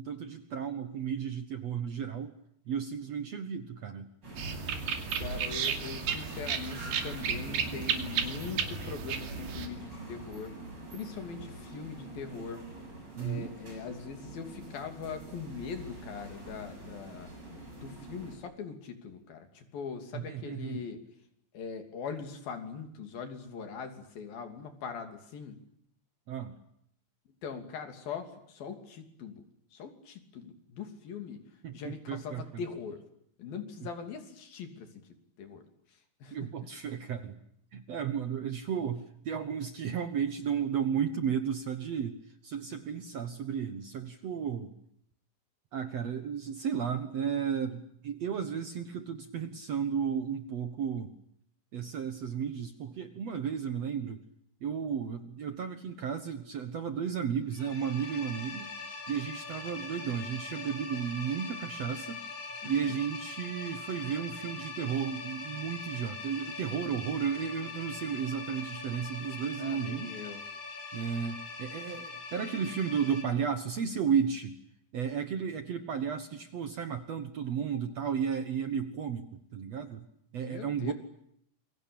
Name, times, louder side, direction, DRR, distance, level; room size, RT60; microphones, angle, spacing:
voice 1, 0.0-2.4 2.7-4.1 13.2-13.5 20.1-20.8 26.3-26.6 31.6-32.4 33.8-33.9 36.3-37.4 37.7-44.7 45.7-51.2 51.7-54.2 54.6-58.7 59.1-62.2 62.6-70.1 70.9-74.5 74.9-80.1 80.3-80.9, right 7 dB, 60° right, 9 dB, 1.9 m, -33 dB
sound 1, 4.2-18.4, right 1 dB, 25° right, 8.6 m, -46 dB
sound 2, 4.4-9.7, right 7 dB, 80° right, 4.4 m, -33 dB
voice 2, 5.2-10.6 10.9-12.6 13.2-17.3 17.8-21.0 21.5-25.6 27.4-29.4 29.7-31.4 31.7-33.0 33.4-35.0 35.4-35.6 36.2-36.4 62.6-63.0 69.6-70.4 80.4-80.9, left 6 dB, 70° left, 6 dB, 4.7 m, -41 dB
sound 3, 57.5-73.2, left 4 dB, 85° left, 6.6 m, -42 dB
28.5 x 23.5 x 8.7 m, 0.71 s
omnidirectional pair, 4.4 m